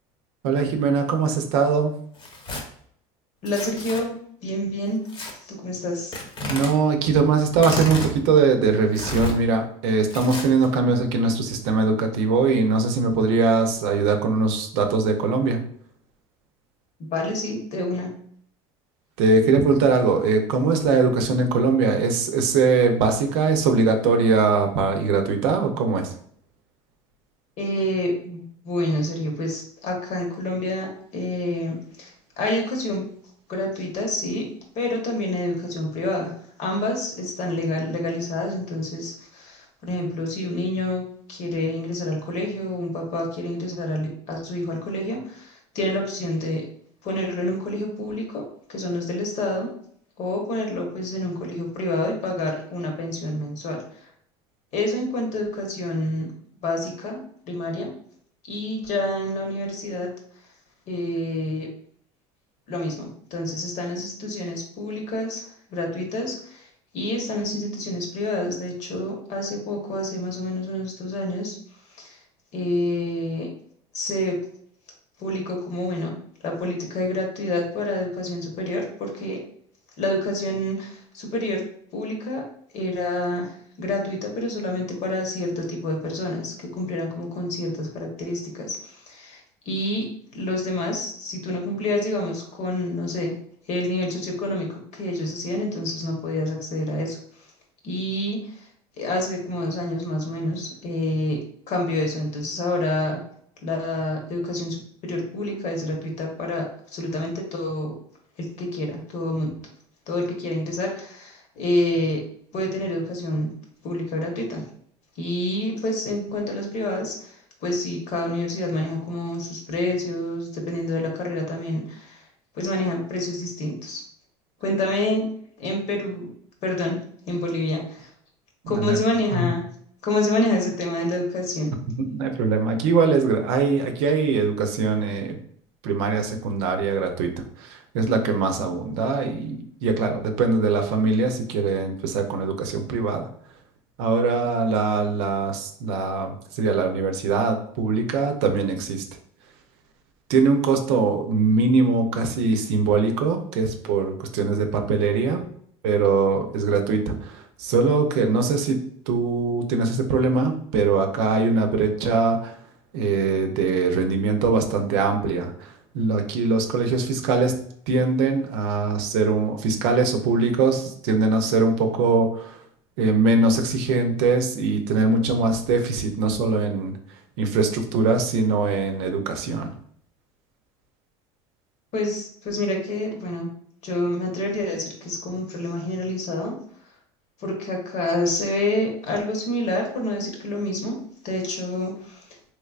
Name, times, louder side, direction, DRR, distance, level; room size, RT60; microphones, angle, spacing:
voice 1, 0.4-1.9 6.5-15.6 19.2-26.1 128.6-129.0 129.3-129.5 132.0-135.4 135.8-137.3 137.6-143.3 144.0-149.0 150.3-155.4 155.8-162.5 162.9-167.6 167.9-172.6 173.0-176.9 177.4-179.7, right 4 dB, 85° right, 5 dB, 0.6 m, -22 dB
Tearing, 2.1-2.6 3.4-4.0 5.1-5.3 6.1-6.7 7.5-8.1 8.9-9.3 10.1-10.7, left 2 dB, 40° left, 0.9 m, -31 dB
voice 2, 3.4-4.2 4.4-5.0 5.4-6.1 17.1-18.1 27.6-33.0 33.5-34.4 34.7-36.3 36.6-41.0 41.3-46.7 47.0-48.4 48.7-49.7 50.2-53.8 54.7-56.3 56.6-57.2 57.5-57.9 58.5-60.1 60.9-61.7 62.7-65.4 65.7-66.7 66.9-71.6 72.0-72.2 72.5-73.5 73.9-74.4 75.2-76.2 76.4-79.4 80.0-81.6 81.9-82.4 82.7-89.4 89.7-90.0 90.3-93.3 93.7-97.2 97.8-98.7 99.0-101.4 101.7-103.2 103.6-106.7 106.9-107.9 108.4-109.5 110.1-112.2 112.5-113.5 113.8-114.6 115.2-122.2 122.5-124.0 124.6-125.3 125.6-126.3 126.6-127.0 127.3-128.1 128.7-129.6 130.0-131.7 181.9-183.5 183.8-186.6 187.4-191.0 191.2-192.2, left 1 dB, 55° left, 2 dB, 1.1 m, -27 dB
3.3 x 3.0 x 2.4 m, 0.62 s
supercardioid pair, 105°, 14 cm